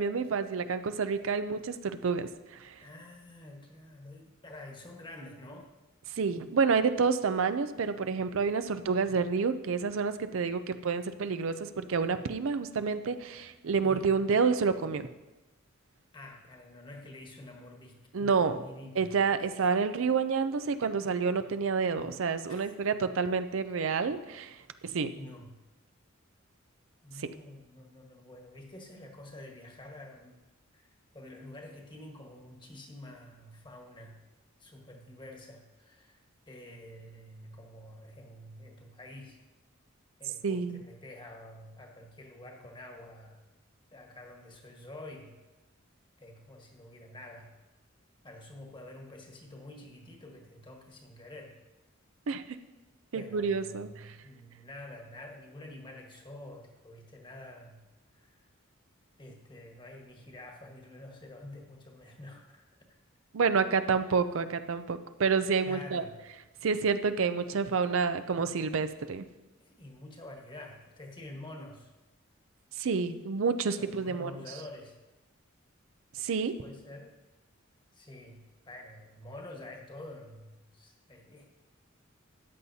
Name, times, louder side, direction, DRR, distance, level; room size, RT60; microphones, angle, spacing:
voice 1, 0.0-2.8 6.1-15.1 18.1-18.6 19.0-24.6 24.8-25.1 27.2-27.3 40.4-40.8 52.3-52.4 53.1-54.1 63.3-66.0 66.6-69.2 72.8-74.3 76.1-76.5, right 5 dB, 70° right, 10 dB, 0.5 m, -29 dB
voice 2, 2.8-5.7 13.8-14.1 16.1-19.2 22.5-22.7 25.2-25.6 27.0-30.4 30.7-34.2 34.6-39.4 40.2-43.4 43.9-45.4 46.2-47.5 48.2-51.6 53.1-57.8 58.1-58.5 59.2-63.0 63.7-63.9 65.6-66.2 69.6-71.9 73.8-75.0 76.6-77.2 77.9-81.5, left 1 dB, 25° left, 1 dB, 1.4 m, -48 dB
14.0 x 9.4 x 2.8 m, 1.0 s
head